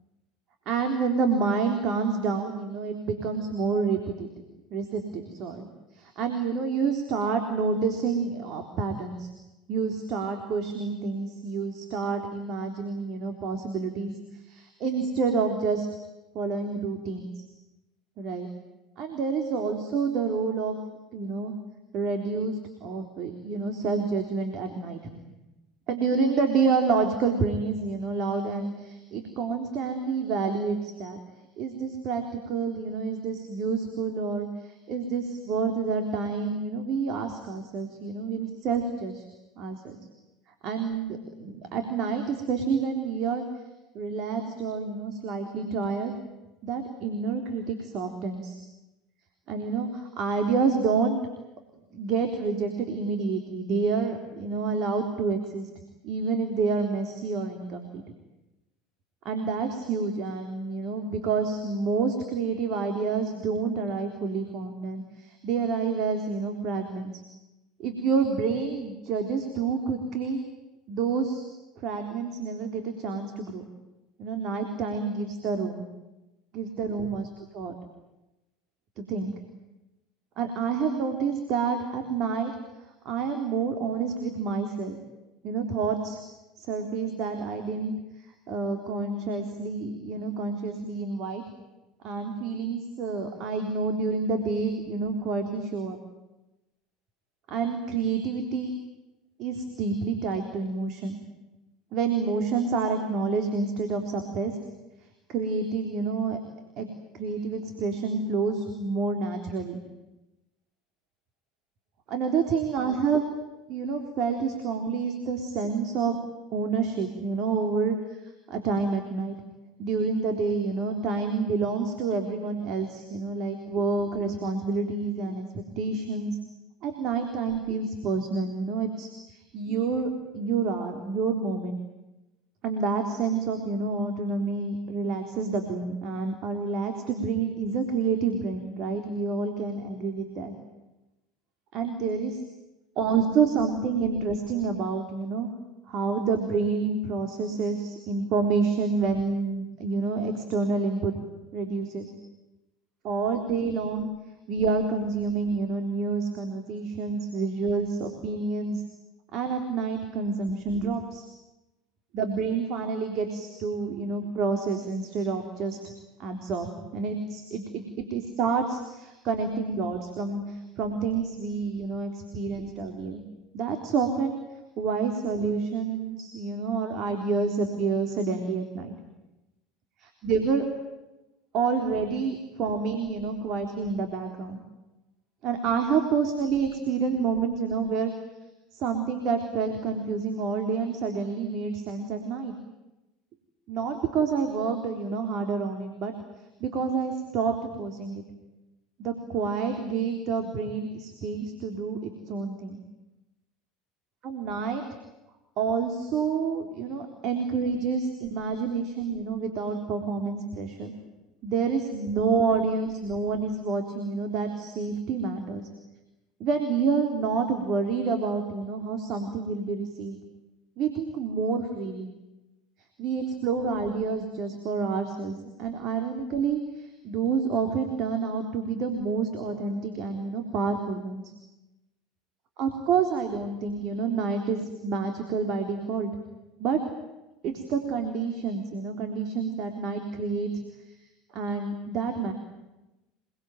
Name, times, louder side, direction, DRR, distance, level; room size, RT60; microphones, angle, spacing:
voice 1, 0.7-4.3 4.7-5.7 5.9-9.3 9.7-14.1 14.5-15.9 16.3-17.4 18.2-18.5 19.0-20.7 21.1-21.5 21.9-25.0 25.3-25.4 25.9-31.2 31.6-39.2 39.6-40.0 40.6-43.4 43.9-46.1 46.6-48.6 49.5-51.2 51.9-55.7 56.0-58.0 59.3-67.2 67.8-70.4 70.9-71.4 71.8-73.6 74.2-75.9 76.5-77.3 77.5-77.7 79.0-79.3 80.4-82.5 83.1-85.0 85.4-86.2 86.6-91.4 92.0-96.0 97.5-98.7 99.4-101.2 101.9-104.6 105.3-106.4 106.8-106.9 107.1-109.8 112.1-113.2 113.7-116.1 116.5-118.2 118.5-119.4 119.8-126.4 126.8-131.8 132.6-140.5 141.7-142.4 143.0-145.5 145.9-151.1 151.5-152.1 153.0-154.1 154.5-158.8 159.3-161.3 162.1-165.9 166.2-173.2 173.5-174.4 174.8-178.9 180.0-180.7 181.5-184.6 185.4-188.1 188.7-192.5 193.7-196.1 196.6-198.2 199.0-202.8 204.2-204.8 205.6-210.9 211.4-215.7 216.4-220.2 220.8-222.1 223.0-231.3 232.6-236.1 236.6-236.8 237.4-240.6 241.3-242.3, right 5 dB, 50° right, 5 dB, 3.7 m, -28 dB
28.0 x 21.0 x 9.3 m, 0.99 s
hypercardioid pair, 75°, 0 cm